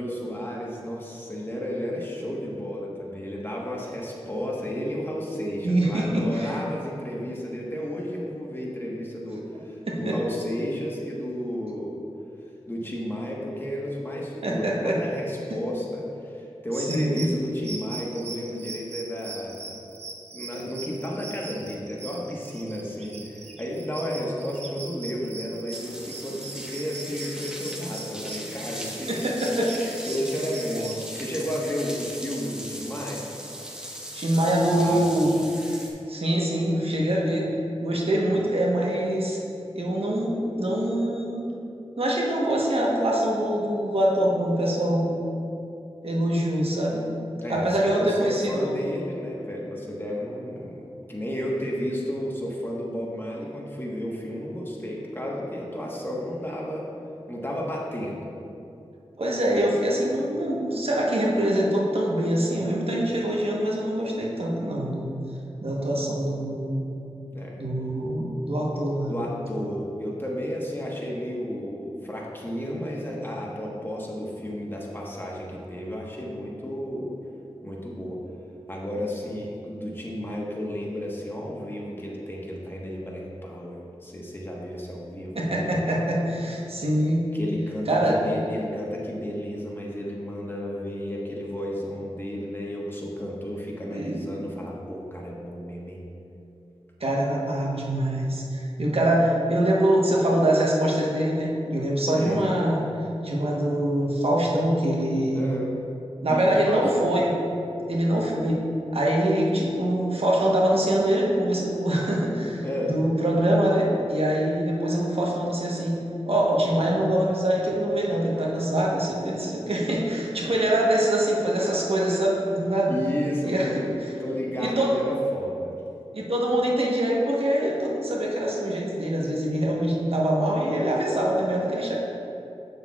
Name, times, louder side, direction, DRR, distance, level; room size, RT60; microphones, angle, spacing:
voice 1, 0.0-12.0 12.6-19.8 20.3-29.1 30.0-33.3 34.7-35.2 47.4-56.8 57.3-58.3 67.3-67.7 69.0-77.1 77.6-78.2 78.7-85.7 87.3-96.0 102.1-102.5 105.3-105.7 106.3-107.2 112.6-112.9 122.9-125.7, equal, 20° left, -3 dB, 1.3 m, -32 dB
voice 2, 5.6-6.6 9.9-10.2 14.4-15.0 16.7-17.3 29.1-29.7 34.1-35.5 36.1-37.5 37.8-39.4 39.7-41.4 42.0-45.2 46.0-47.0 47.5-48.8 59.2-65.2 65.6-66.8 67.6-69.1 85.3-87.2 87.9-88.2 93.9-94.3 97.0-105.5 106.2-107.3 107.9-108.6 108.9-112.6 112.9-115.9 116.3-122.9 123.4-123.9 124.6-125.0 126.1-132.0, right 1 dB, 65° right, -3 dB, 1.1 m, -24 dB
sound 1, 16.7-31.0, right 3 dB, 85° right, 0.5 m, -41 dB
sound 2, 25.7-35.9, equal, 5° right, 1.0 m, -39 dB
9.1 x 6.6 x 2.4 m, 2.7 s
cardioid pair, 50°, 11 cm